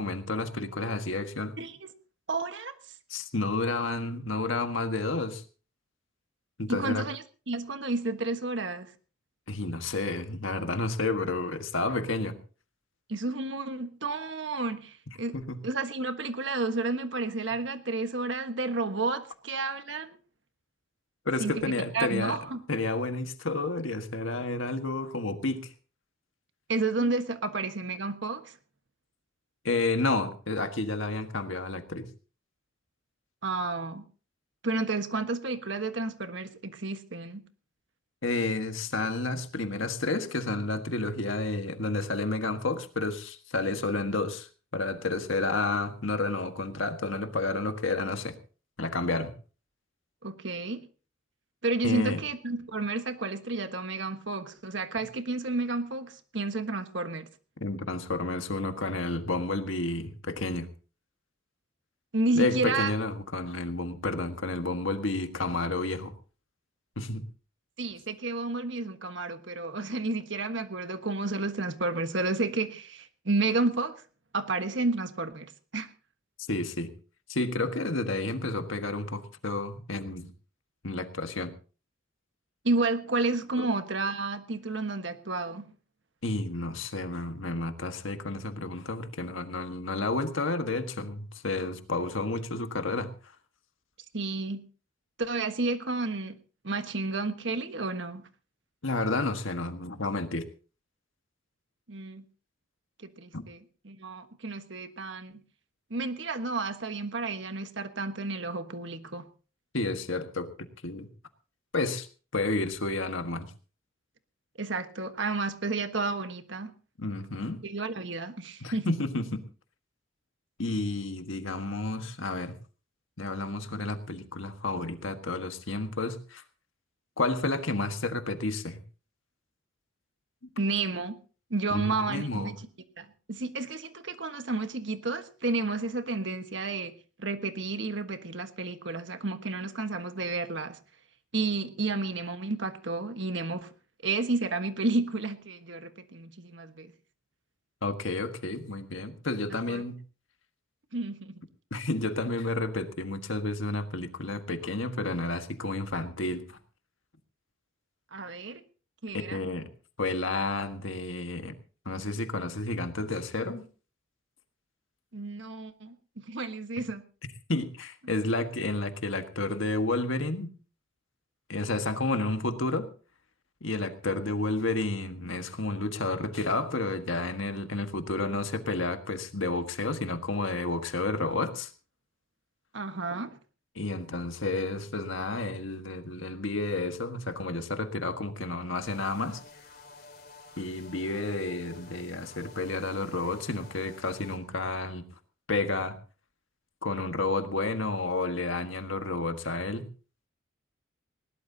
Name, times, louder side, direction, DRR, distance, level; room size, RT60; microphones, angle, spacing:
voice 1, 0.0-1.5 3.1-5.4 6.6-7.0 9.5-12.4 15.3-15.6 21.2-22.4 22.7-25.7 27.0-27.1 29.6-32.1 38.2-48.3 48.8-49.3 51.8-52.2 57.6-60.7 62.3-66.1 67.0-67.2 76.5-76.9 77.3-80.3 80.8-81.5 83.6-83.7 86.2-93.1 98.8-100.5 103.3-103.4 109.7-111.1 111.7-112.1 112.3-113.5 117.0-117.6 118.6-119.4 120.6-122.6 123.2-126.4 127.2-128.8 131.7-132.5 147.8-150.0 151.7-156.6 159.1-159.7 160.0-161.5 161.8-163.6 167.5-170.5 171.5-172.9 173.6-181.7 183.7-189.4 190.6-195.0 195.5-196.0 196.8-199.9, left 2 dB, 80° left, 8 dB, 1.6 m, -31 dB
voice 2, 1.6-1.9 2.3-2.7 6.7-8.9 13.1-15.4 15.6-20.2 21.4-22.6 26.7-28.6 33.4-34.0 34.6-37.4 50.2-50.8 51.6-57.3 62.1-62.9 67.8-73.9 74.3-75.9 82.6-85.7 94.1-94.6 95.2-96.4 96.6-98.2 101.9-102.2 103.0-105.4 105.9-109.2 114.6-116.7 117.6-119.0 130.6-131.2 131.5-132.7 133.0-136.9 137.2-140.8 141.3-143.7 144.0-146.9 149.7-149.8 150.9-151.4 158.1-158.6 159.0-159.4 165.1-165.9 166.3-167.0 182.7-183.4, right 3 dB, 65° right, 9 dB, 1.4 m, -31 dB
sound 1, 188.9-194.4, left 4 dB, 50° left, 3.3 m, -51 dB
20.5 x 18.0 x 2.8 m, 0.37 s
head